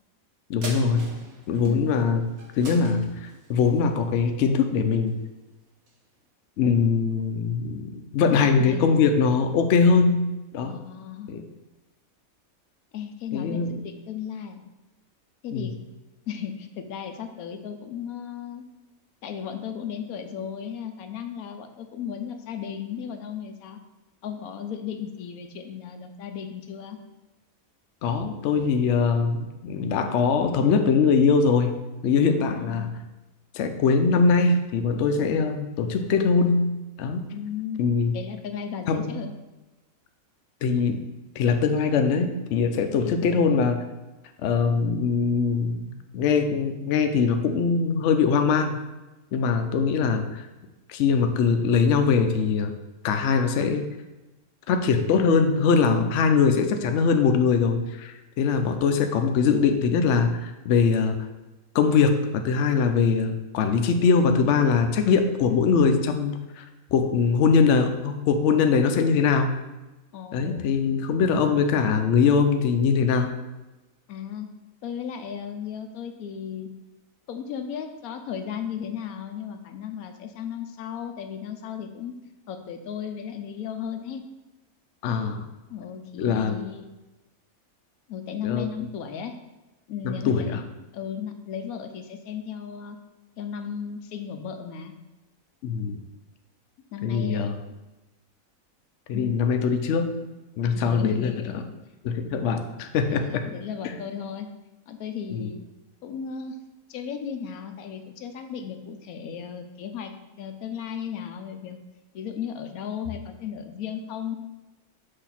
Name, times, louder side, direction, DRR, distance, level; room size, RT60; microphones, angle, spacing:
voice 1, 0.5-1.1 1.5-2.3 2.6-5.2 6.6-10.3 10.5-10.7 11.3-11.4 13.3-13.8 15.5-15.7 28.0-31.7 32.0-33.0 33.5-36.7 37.0-37.3 37.8-38.1 38.9-39.2 40.6-41.0 41.4-43.8 44.4-48.8 49.3-50.5 50.9-52.7 53.0-53.8 54.7-61.2 61.7-66.6 66.9-69.5 70.3-73.3 85.0-85.5 86.2-86.6 88.4-88.7 90.0-90.6 95.6-96.0 97.0-97.6 99.1-100.2 100.6-101.6 102.0-103.4 103.8-104.0 105.3-105.5, left 5 dB, 65° left, 6 dB, 0.8 m, -22 dB
sound 1, 0.6-5.4 5.9-6.0, right 2 dB, 85° right, 1.5 m, -42 dB
voice 2, 8.3-8.9 10.7-11.3 12.9-14.6 15.4-15.7 16.3-18.6 19.2-23.8 24.2-27.0 32.3-32.9 37.3-37.8 38.1-39.3 43.0-43.3 56.0-56.1 70.1-70.7 74.1-74.5 74.8-76.7 77.3-82.1 82.5-84.2 85.7-86.8 88.1-89.3 89.9-90.6 90.9-93.0 93.4-94.9 96.9-97.6 99.1-99.4 100.7-101.7 103.1-104.5 104.9-105.6 106.0-106.6 106.9-111.8 112.1-114.4, left 8 dB, 85° left, 7 dB, 1.1 m, -35 dB
6.7 x 2.7 x 5.6 m, 1.1 s
omnidirectional pair, 1.5 m